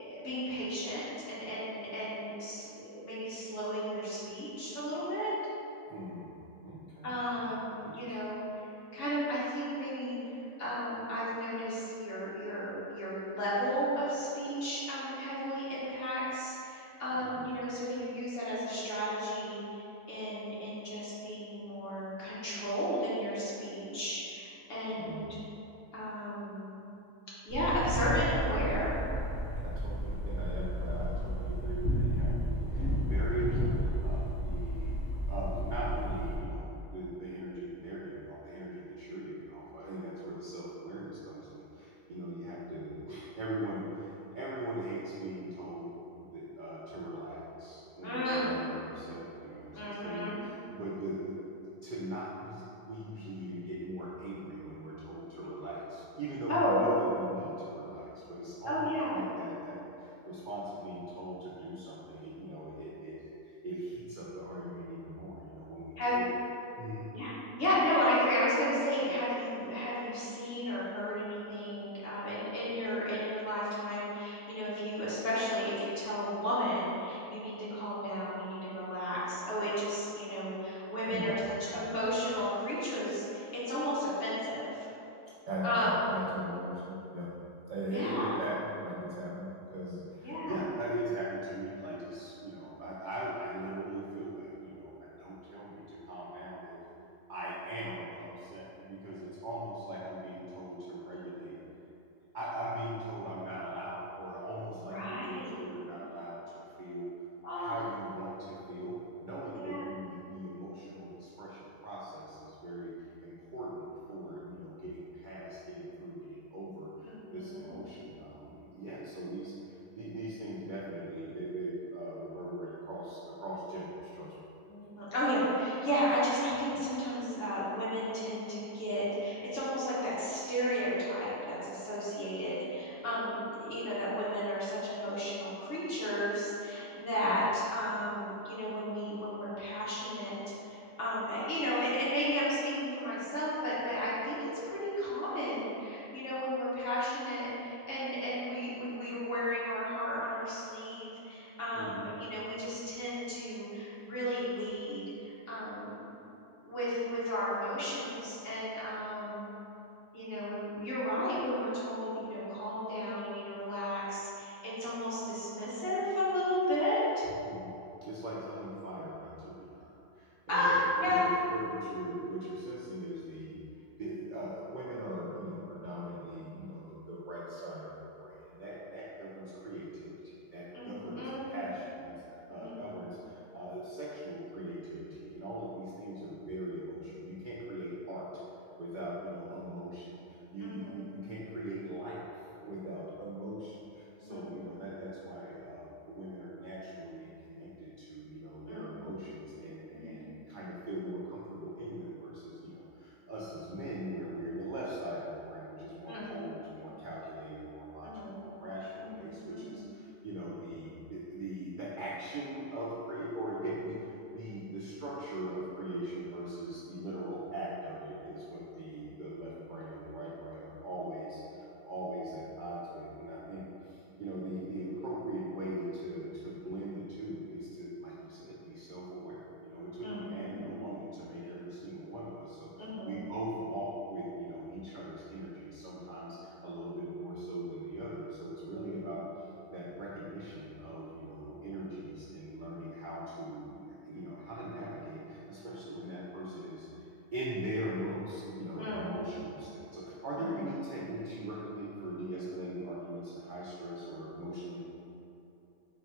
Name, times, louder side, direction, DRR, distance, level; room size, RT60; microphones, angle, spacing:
voice 1, 0.0-5.3 7.0-25.3 25.9-26.8 27.4-29.0 48.0-48.5 49.7-50.3 56.5-56.8 58.7-59.1 66.0-66.1 67.1-67.3 67.6-84.9 85.6-85.9 87.9-88.3 90.2-90.6 104.8-105.5 107.4-107.8 109.5-109.9 117.0-117.7 124.7-140.3 140.6-156.2 156.6-159.5 160.1-167.3 170.5-171.3 180.7-181.5 182.5-182.8 190.6-191.0 194.2-194.5 198.7-198.9 199.9-200.1 206.1-206.3 208.0-208.3 209.0-209.2 209.5-209.7 230.0-230.6 232.8-233.2 238.7-239.0 248.7-249.0 250.5-250.6, equal, 65° left, -9 dB, 1.5 m, -34 dB
voice 2, 5.9-7.5 7.8-8.3 17.2-17.5 24.9-25.3 29.6-51.4 51.8-66.3 66.8-67.1 81.1-81.3 81.7-81.9 85.5-87.3 87.7-96.8 97.3-101.6 102.3-107.1 107.5-108.9 109.2-124.3 137.2-137.4 151.7-152.1 167.4-167.7 168.0-173.6 174.0-177.9 178.2-180.1 180.5-188.2 188.8-254.8, right 1 dB, 65° right, -8 dB, 0.5 m, -41 dB
sound 1, 27.5-36.4, equal, 40° left, 1.7 m, -32 dB
3.9 x 2.3 x 4.2 m, 2.9 s
omnidirectional pair, 1.4 m